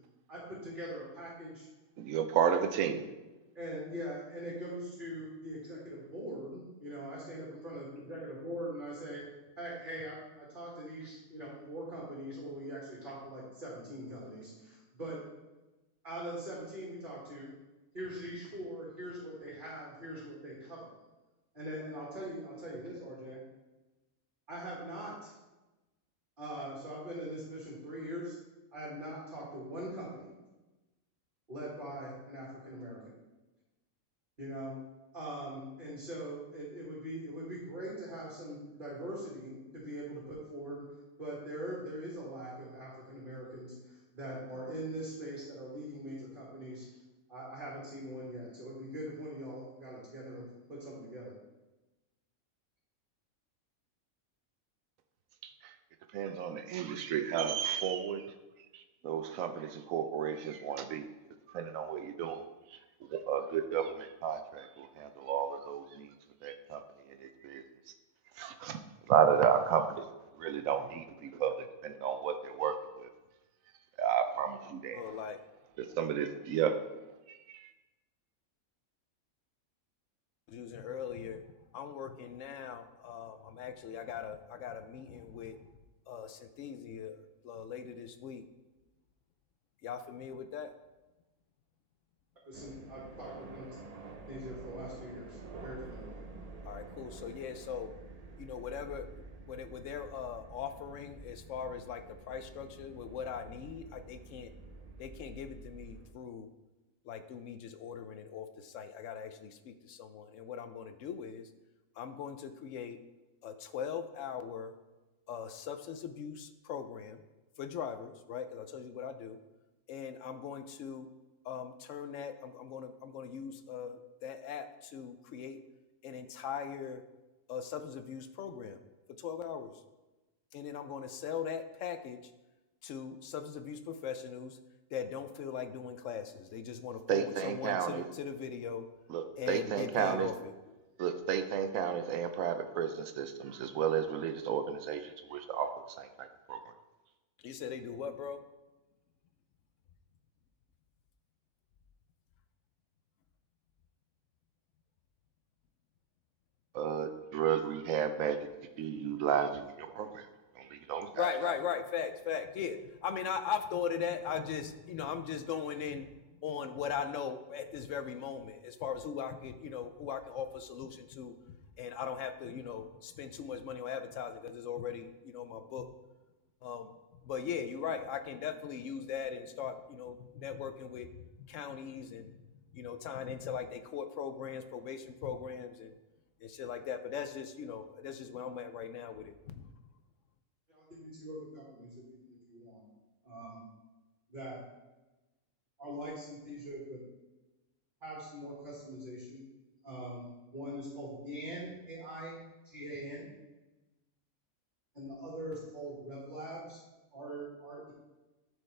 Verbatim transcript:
I put together a package. You're part of a team. And yeah, and it goes to the executive board. You know, I stand up in front of the executive board and I say, hey, hey I, I talked to these, you know, four companies. Well, we actually talked to like seventeen companies, but out of the seventeen we talked to, here's these four, here's what they have, here's what they cover. And and I'll tell you, I'll tell you this, R J, I have not, uh, so I've been in this mission three years. I have not talked to one company led by an African-American, you know? Um, and so it, it would be, it would be great to have some diversity to be able to put forward, but there, there is a lack of African-Americans that are in this space that are leading major companies. I, I haven't seen one yet. So it'd be good if one of y'all got it together and put something together. It depends on the industry, how forward those companies and corporations want to be, depending on what you're doing. A good government contract will handle all of those needs for that company and its business. A lot of the, our companies really don't need to be public, depending on what they're working with. I promise you that. Well, like, that some of this, yeah. Using earlier, I'm working now. Uh, I'm actually, I got a, I got a meeting with uh, Synthesia uh, later this week. Y'all familiar with that? Listen, I've talked with Synthesia for the last two years. Very familiar. All right, cool. So yeah, so you know, whatever, what it, what they're uh, offering as far as like the price structure with what I need, I, they can't, they can't give it to me through. like through me just ordering it off the site. I gotta actually speak to someone. And what I'm gonna do is, I'm going to create a twelve hour uh, substance abuse program for drivers, right? Because I told you what I do. And I'm going to um, turn that, I'm, I'm gonna I'm gonna use uh, that app to create an entire uh, substance abuse program for twelve hours. And then I'm gonna sell that package to substance abuse professionals that don't feel like doing classes. They just want to forward someone to the, to the video. Look, states and counties, look, states and counties and private prison systems, as well as religious organizations who wish to offer the same type of program. You said they do what, bro? Uh, drug rehab magic to be utilized in your program. Right, right, right. Facts, facts. Yeah. I mean, I, I've thought of that. I just, you know, I'm just going in on what I know at this very moment, as far as who I can, you know, who I can offer a solution to, and I don't have to, you know, spend too much money on advertising because it's already, you know, my book. Um, but yeah, you're right. I can definitely use that and start, you know, networking with counties and, you know, tying into like their court programs, probation programs, and and shit like that. But that's just, you know, that's just where I'm at right now with it. Two other companies, if you, if you want, um, that are like Synthesia but have some more customization. Um, one is called GAN, A I G A N, and the other is called RevLabs, R E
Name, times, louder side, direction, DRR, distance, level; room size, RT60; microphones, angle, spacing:
voice 1, 0.3-1.7 2.8-2.9 3.5-9.2 9.6-15.2 16.0-17.5 17.9-20.9 21.5-23.4 24.5-25.4 26.4-28.4 28.7-30.3 31.5-33.0 34.4-34.8 35.1-40.9 41.2-47.0 47.3-50.4 50.7-51.3 92.5-93.7 94.3-96.1 190.7-191.9 192.3-192.8 193.2-193.6 194.3-194.6 195.8-197.0 198.0-199.4 199.8-202.4 202.6-203.3 204.9-206.8 207.1-207.9, right 1 dB, 35° right, -6 dB, 2.0 m, -42 dB
voice 2, 2.0-3.1 55.4-55.7 56.1-58.3 58.7-61.0 61.5-62.4 63.0-66.1 66.4-66.8 67.1-67.6 68.4-68.8 69.1-70.0 70.4-73.1 74.0-75.0 75.8-76.7 77.3-77.7 137.1-138.0 139.1-140.3 141.0-145.7 146.0-146.6 156.7-158.4 158.8-160.3 160.6-161.5, right 8 dB, 75° right, 8 dB, 1.0 m, -32 dB
voice 3, 74.9-75.4 80.5-81.4 81.7-85.6 86.1-87.2 87.4-88.4 89.8-90.7 96.7-97.9 98.4-99.1 99.5-104.5 105.0-106.5 107.1-111.5 112.0-113.0 113.4-114.7 115.3-117.2 117.6-119.4 119.9-121.1 121.4-125.6 126.0-127.0 127.5-128.8 129.2-129.7 130.5-132.2 132.8-134.6 134.9-138.9 139.4-140.5 147.4-148.4 161.2-175.9 176.6-182.4 182.7-185.9 186.4-189.7, left 7 dB, 70° left, 9 dB, 0.9 m, -40 dB
sound 1, 92.5-106.1, right 3 dB, 55° right, 0.4 m, -49 dB
12.0 x 4.7 x 3.3 m, 1.1 s
omnidirectional pair, 1.5 m